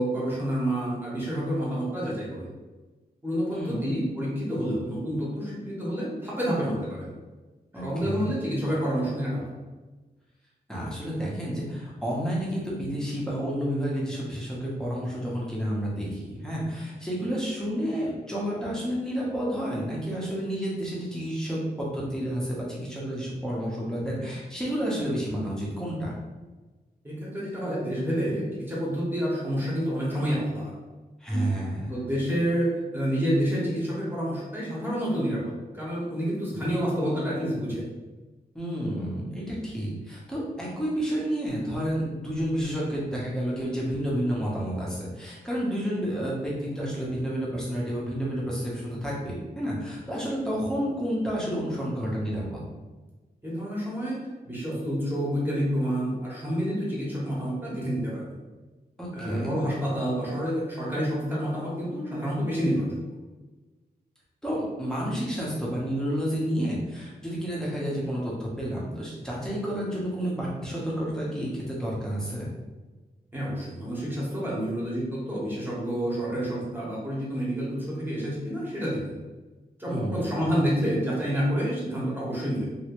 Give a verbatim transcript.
গবেষণার মান আর বিশেষজ্ঞের মতামতটা যাচাই করুন। পুরনো হুম। পদ্ধতি পরীক্ষিত হলেও নতুন তথ্য স্বীকৃত হলে ধাপে ধাপে মানতে পারেন। ওকে। সন্দেহ হলে চিকিৎসকের পরামর্শ নেওয়াটা ভালো। না আসলে দেখেন যে অনলাইনে কিন্তু বিদেশি বা অন্য বিভাগের যেসব বিশেষজ্ঞের পরামর্শ যখন কিনা আমরা দেখি, হ্যাঁ? সেগুলো শুনে চলাটা আসলে নিরাপদ হয়? নাকি আসলে নিজের দেশে যে চিকিৎসক পদ্ধতিরা আছে বা চিকিৎসকরা যেসব পরামর্শগুলা দেন, সেগুলো আসলে বেশি মানা উচিত কোনটা? এক্ষেত্রে যেটা হয় দেশভেদে চিকিৎসা পদ্ধতি আর সমস্যা কিন্তু অনেক সময় আলাদা হয়। হুম? হ্যাঁ। তো দেশের আ নিজের দেশের চিকিৎসকের পরামর্শটাই সাধারণত নিরাপদ। কারণ উনি কিন্তু স্থানীয় বাস্তবতাটা এট লিস্ট বুঝেন। হুম, এটা ঠিক। তো একই বিষয় নিয়ে ধরেন দুই জন বিশেষজ্ঞের দেখা গেল কি যে ভিন্ন, ভিন্ন মতামত আছে। কারণ দুই জন আ ব্যক্তির তো আসলে ভিন্ন, ভিন্ন পার্সোনালিটি বা ভিন্ন, ভিন্ন পারসেপশন তো থাকবেই। তাই না? তো আসলে তখন কোনটা আসলে অনুসরণ করাটা নিরাপদ? এ ধরনের সময় বিশ্বস্ত উৎস, বৈজ্ঞানিক প্রমাণ আর সম্মিলিত চিকিৎসক মতামতটা দেখে নিতে পারেন। অ্যা ওকে। বড় হাসপাতাল বা সরে সরকারি সংস্থার মতামত কিন্তু সাধারণত বেশি নির্ভরযোগ্য। তো মানসিক স্বাস্থ্য বা নিউরোলজি নিয়ে যদি কিনা দেখা যায় যে কোন তথ্য পেলাম, তো স যাচাই করার জন্য কোন বাড়তি সতর্কতা কি এই ক্ষেত্রে দরকার আছে? হ্যাঁ, অবশ্যই। মানসিক স্বাস্থ্য বা নিউরোলজির তথ্য বিশেষজ্ঞ, সরকারি সংস্থা বা পরিচিত মেডিকেল উৎস থেকে এসেছে কিনা সেটা দেখুন। হুম। চমকপ্রদ সমাধান দেখলে যাচাই না করে সিদ্ধান্তটা অবশ্যই নিবেন।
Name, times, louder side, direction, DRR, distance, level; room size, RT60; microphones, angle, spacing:
voice 1, 0.0-2.5 3.2-7.1 7.8-9.5 27.0-30.7 31.3-31.5 31.9-37.8 53.4-58.3 59.1-63.0 73.3-79.2 79.8-82.7, equal, 10° right, -7 dB, 1.2 m, -28 dB
voice 2, 3.5-3.9 7.7-8.3 10.7-26.2 31.2-32.0 36.5-36.7 38.5-52.6 59.0-59.6 64.4-72.5 79.9-80.4, equal, 5° left, -6 dB, 1.0 m, -30 dB
3.1 x 2.7 x 3.0 m, 1.2 s
wide cardioid pair, 130°, 17 cm